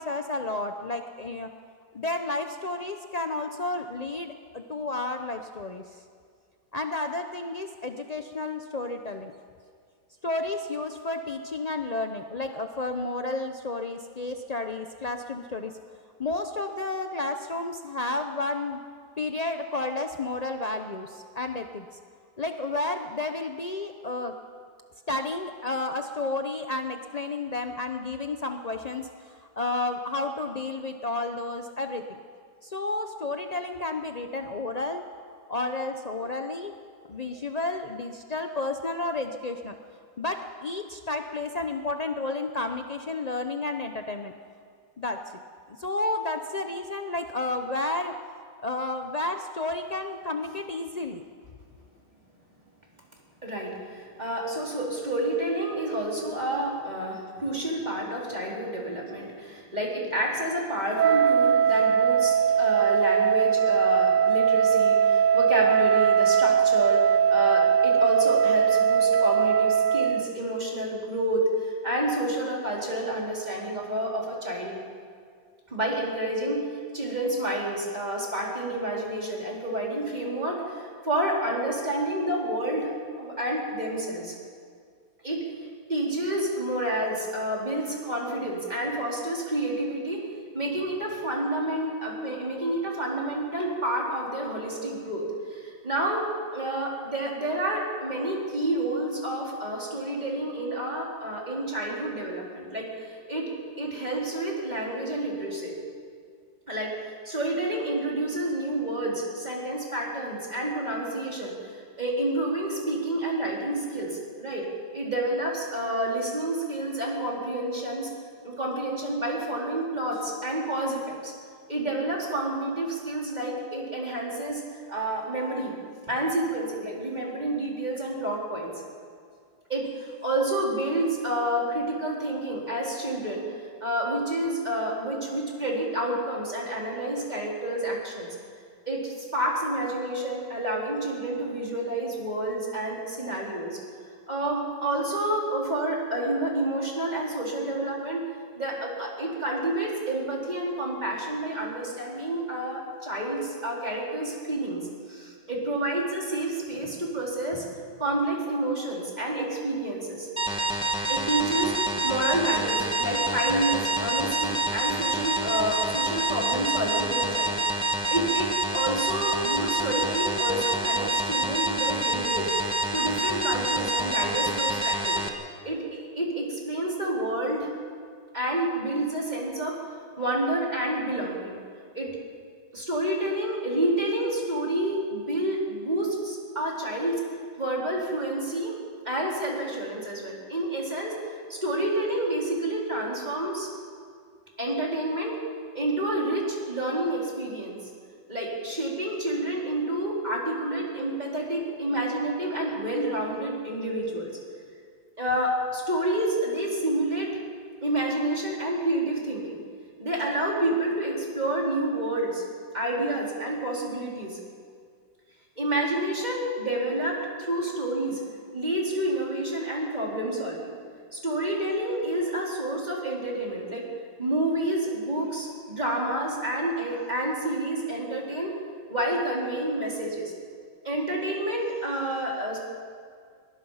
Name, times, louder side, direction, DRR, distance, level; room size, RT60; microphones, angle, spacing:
voice 1, 0.0-1.5 1.9-5.8 6.7-9.3 10.2-15.7 16.2-18.8 19.2-21.9 22.4-24.3 25.1-32.2 32.6-35.0 35.5-36.7 37.1-39.8 40.2-44.3 45.0-45.4 45.8-48.1 48.6-51.2, left 2 dB, 70° left, 6 dB, 0.3 m, -31 dB
voice 2, 53.4-74.8 75.7-76.6 76.9-82.9 83.2-84.3 85.2-85.4 85.9-90.2 90.5-95.2 95.5-96.2 96.5-105.8 106.7-114.7 114.9-118.1 118.4-121.3 121.7-125.7 126.1-128.7 129.7-138.3 138.9-143.8 144.3-148.2 148.6-157.6 158.0-160.3 161.1-161.7 162.0-172.5 172.9-175.3 175.6-177.7 178.3-179.8 180.2-181.6 181.9-182.1 182.7-187.2 187.6-188.8 189.0-193.7 194.6-195.4 195.7-197.8 198.3-204.3 205.2-207.3 207.8-209.6 210.0-212.4 212.7-214.4 215.6-218.2 218.5-220.8 221.1-223.8 224.2-228.5 228.9-230.3 230.8-232.6, right 1 dB, 20° right, -3 dB, 4.1 m, -29 dB
Wind instrument woodwind instrument, 60.9-70.3, right 8 dB, 70° right, 0.7 m, -20 dB
sound 1, 160.4-175.3, right 1 dB, 5° right, 1.5 m, -27 dB
22.0 x 21.0 x 5.7 m, 2.1 s
omnidirectional pair, 2.0 m